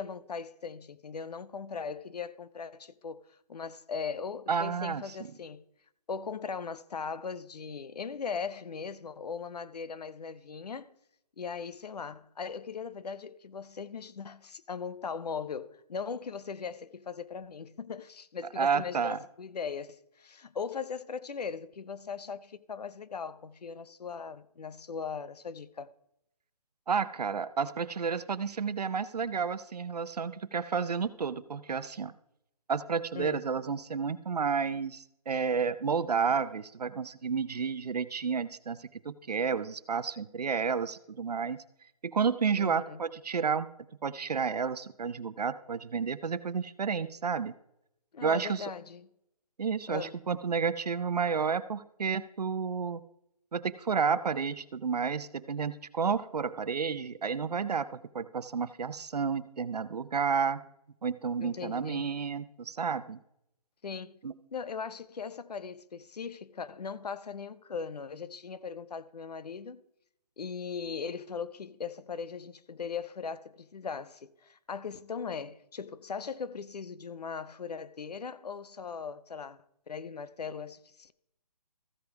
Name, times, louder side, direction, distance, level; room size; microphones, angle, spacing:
voice 1, 0.0-3.2 3.5-5.6 6.1-10.9 11.4-25.9 33.1-33.4 42.5-43.0 48.1-49.1 49.9-50.1 61.4-62.1 63.8-64.2 64.5-69.8 70.4-79.6 79.9-81.1, left 6 dB, 85° left, 0.7 m, -39 dB
voice 2, 4.5-5.3 18.6-19.2 26.9-32.1 32.7-41.6 42.0-43.7 44.0-47.5 48.2-48.7 49.6-53.0 53.5-60.6 61.0-63.2 64.2-64.3, right 6 dB, 85° right, 0.7 m, -31 dB
14.5 x 5.2 x 4.6 m
hypercardioid pair, 165°, 20 cm